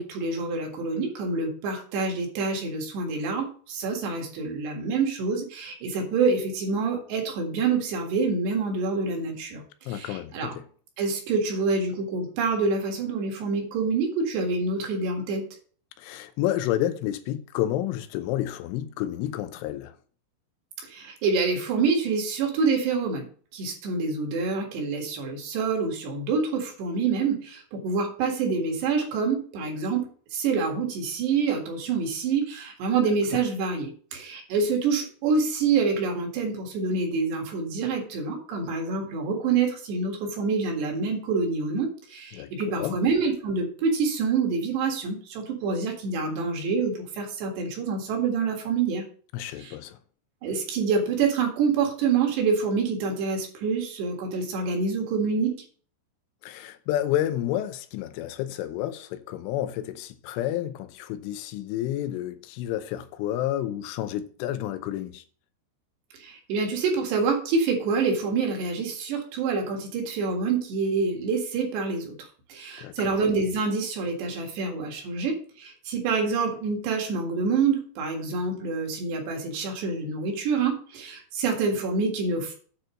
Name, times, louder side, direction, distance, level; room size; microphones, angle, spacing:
voice 1, 0.0-10.5 11.0-15.5 20.8-23.3 23.5-49.1 49.6-49.8 50.4-55.6 66.1-72.2 72.5-82.6, right 4 dB, 65° right, 3.7 m, -27 dB
voice 2, 9.9-10.7 16.0-20.0 33.0-33.2 42.3-43.0 49.3-50.0 56.4-65.2 72.8-73.2, left 12 dB, 90° left, 3.3 m, -30 dB
9.6 x 4.4 x 6.2 m
omnidirectional pair, 5.5 m